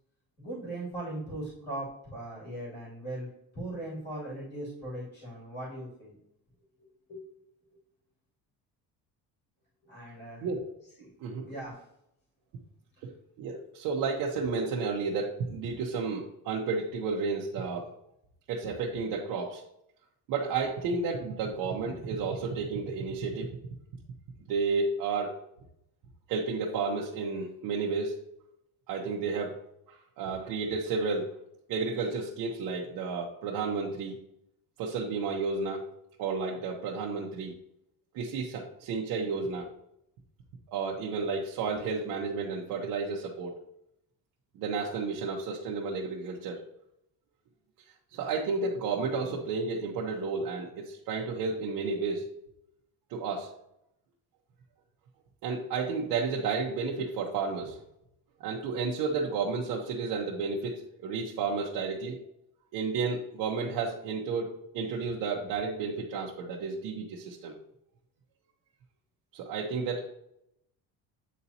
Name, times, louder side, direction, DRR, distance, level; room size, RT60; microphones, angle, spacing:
voice 1, 0.4-3.3 3.5-6.2 7.1-7.2 9.8-10.4 11.0-11.1 11.5-11.8, right 1 dB, 25° left, -6 dB, 2.4 m, -39 dB
voice 2, 13.4-17.9 18.5-19.6 20.3-23.5 24.5-25.4 26.3-28.2 28.9-29.6 29.9-31.3 31.7-34.1 34.8-35.9 36.2-37.5 38.1-39.7 40.7-43.5 44.5-46.7 48.1-52.3 53.1-53.5 55.4-57.8 58.4-62.2 62.7-67.6 69.3-70.1, right 4 dB, 65° right, -2 dB, 0.8 m, -32 dB
8.3 x 4.1 x 2.8 m, 0.79 s
cardioid pair, 175°, 37 cm